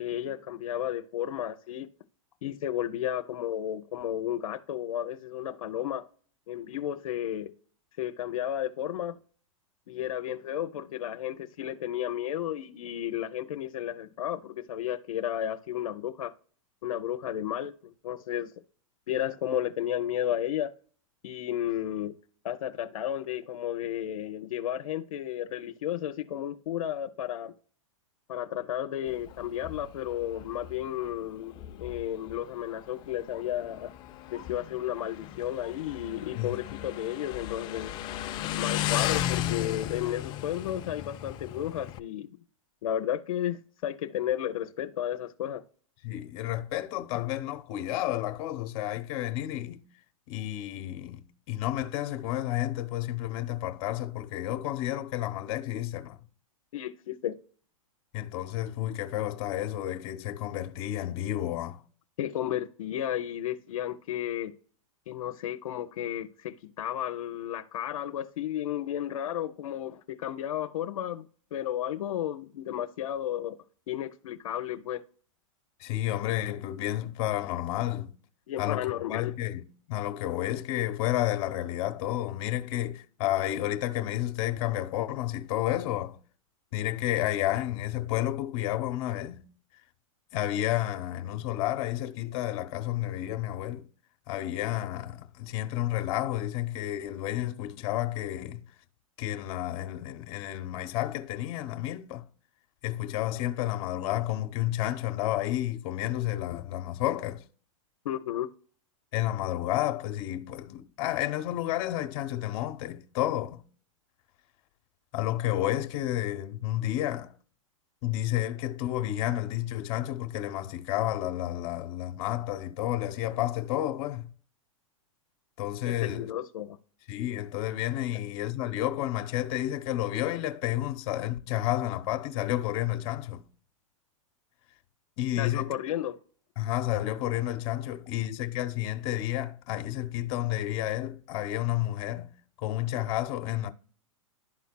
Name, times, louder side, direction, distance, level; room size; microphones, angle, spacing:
voice 1, 0.0-1.9 2.4-6.0 6.5-7.5 8.0-9.2 9.9-16.3 16.8-18.5 19.1-20.7 21.2-22.1 22.4-27.5 28.3-33.9 34.3-38.0 38.6-42.3 42.8-45.6 56.7-57.4 62.2-64.5 65.1-73.6 73.9-75.0 78.5-79.3 108.0-108.5 125.9-126.8 135.4-136.2, left 11 dB, 80° left, 0.6 m, -33 dB
Motorcycle, 29.1-42.0, left 12 dB, 25° left, 0.3 m, -35 dB
voice 2, 46.0-49.8 50.3-51.2 51.5-56.2 58.1-61.8 75.8-78.1 78.6-86.2 86.7-89.4 90.3-93.9 94.3-98.6 99.2-102.2 102.8-107.4 109.1-113.6 115.1-117.3 118.0-124.3 125.6-126.3 127.1-133.4 135.2-135.8 136.6-142.3 142.6-143.7, left 14 dB, 45° left, 0.9 m, -31 dB
12.0 x 4.0 x 2.2 m
hypercardioid pair, 140°, 18 cm